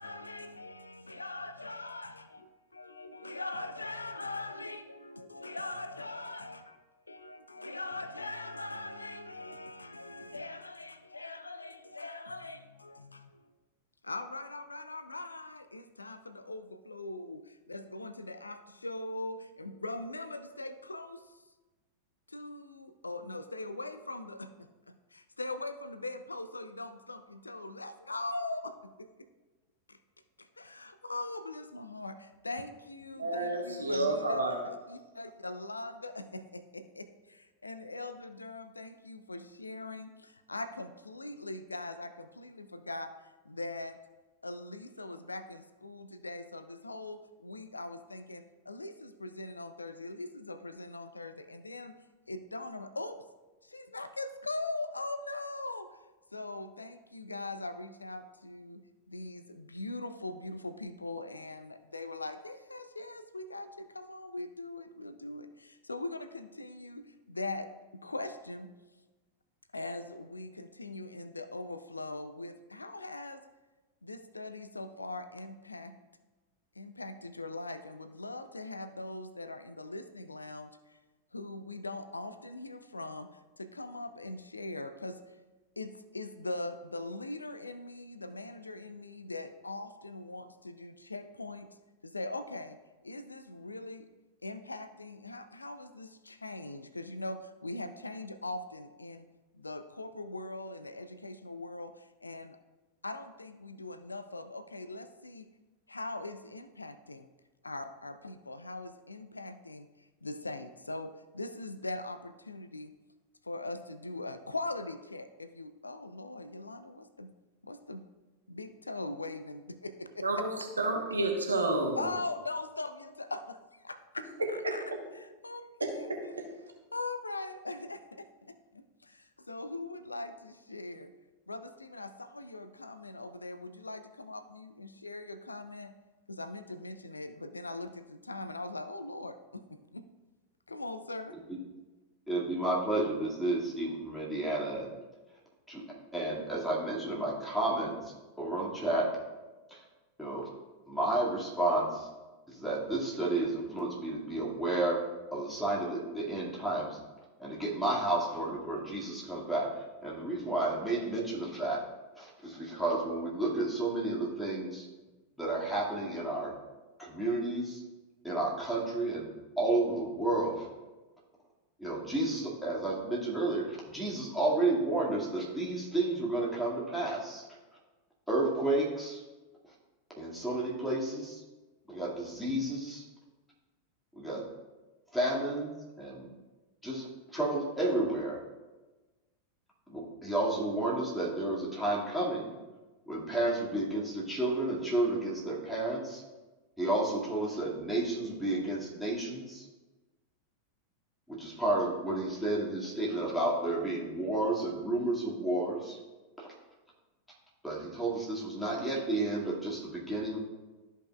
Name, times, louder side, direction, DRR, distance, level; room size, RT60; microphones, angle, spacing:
voice 1, 0.0-2.5 2.7-6.8 7.1-13.3 14.0-21.2 22.3-24.5 25.1-29.1 30.6-43.1 43.5-44.0 44.4-51.9 52.3-53.2 53.7-55.9 56.3-58.8 59.1-67.7 68.0-68.7 69.7-73.4 74.0-75.9 76.8-80.7 81.3-83.3 83.6-85.2 85.8-91.7 92.0-92.8 93.0-94.1 94.4-99.2 99.5-101.9 102.2-102.6 103.0-105.5 105.9-107.3 107.6-109.9 110.2-112.9 113.5-117.3 117.6-118.0 118.5-120.3 120.6-120.7 122.0-123.6 123.8-124.3 124.7-124.8 125.2-126.1 126.9-131.1 131.5-135.9 136.3-140.0 140.7-141.4, left 2 dB, 80° left, 11 dB, 0.4 m, -41 dB
voice 2, 33.2-34.6 120.2-122.0 124.6-124.7 125.8-126.2, right 2 dB, 75° right, 2 dB, 1.1 m, -30 dB
voice 3, 142.3-144.9 145.7-145.9 146.1-149.1 149.7-149.8 150.2-150.5 150.9-152.1 152.5-155.0 155.3-157.0 157.4-159.7 160.0-161.8 162.2-164.9 165.4-166.5 167.0-167.8 168.2-169.3 169.6-170.7 171.8-177.5 178.3-179.2 180.2-181.4 181.9-183.0 184.2-184.5 185.1-186.3 186.8-188.4 189.9-192.5 193.1-196.2 196.8-199.6 201.3-206.0 206.4-206.5 207.6-210.4, right 2 dB, 5° left, -5 dB, 2.1 m, -31 dB
13.0 x 5.4 x 2.4 m, 1.2 s
figure-of-eight pair, 90°, 0 cm